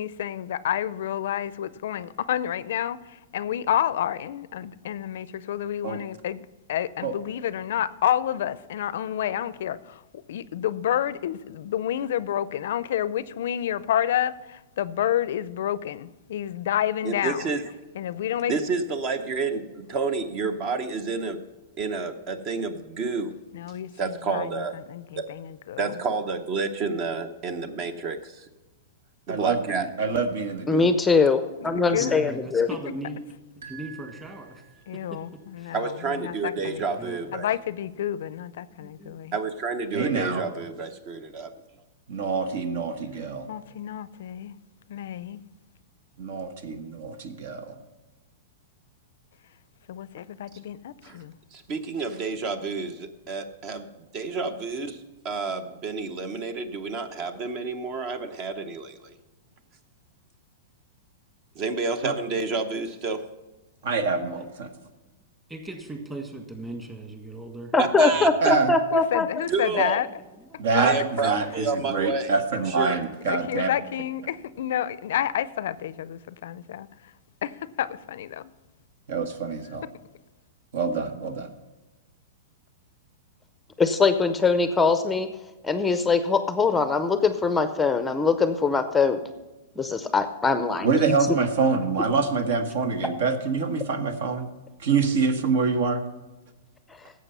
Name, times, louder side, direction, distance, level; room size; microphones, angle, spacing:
voice 1, 0.0-6.4 6.7-10.0 10.3-17.5 18.0-18.5 23.5-24.6 24.9-26.0 31.6-32.1 34.9-36.8 37.3-39.3 43.5-44.5 44.9-45.4 49.9-51.3 68.9-70.1 73.3-76.9 77.4-78.5, left 11 dB, 70° left, 0.4 m, -29 dB
voice 2, 17.0-17.6 18.5-21.4 21.8-23.3 24.0-24.7 25.2-25.3 25.8-28.5 29.3-29.9 35.7-37.5 39.3-41.5 51.0-51.2 51.5-55.0 55.2-59.1 61.6-63.2 67.8-68.3 69.5-70.0 70.8-72.3 72.7-73.0, right 4 dB, 40° right, 0.8 m, -29 dB
voice 3, 29.3-30.9 39.9-40.4 42.1-43.5 46.2-47.7 62.0-62.1 63.8-64.7 68.4-68.7 70.6-73.7 79.1-79.8 80.7-81.5 90.8-94.4 94.8-96.0, right 4 dB, 65° right, 1.2 m, -26 dB
voice 4, 30.7-32.7 67.7-69.3 83.8-85.3 85.6-89.2 89.8-91.4, left 4 dB, 10° left, 0.5 m, -22 dB
voice 5, 32.0-33.2 33.6-35.7 36.6-37.2 38.8-39.2 64.4-64.9 65.5-67.7 68.1-68.3 70.0-70.1 70.5-71.3 72.0-72.2, right 1 dB, 10° right, 1.7 m, -40 dB
sound 1, 33.6-35.2, right 8 dB, 85° right, 2.7 m, -47 dB
11.0 x 7.5 x 5.5 m
hypercardioid pair, 140°, 0 cm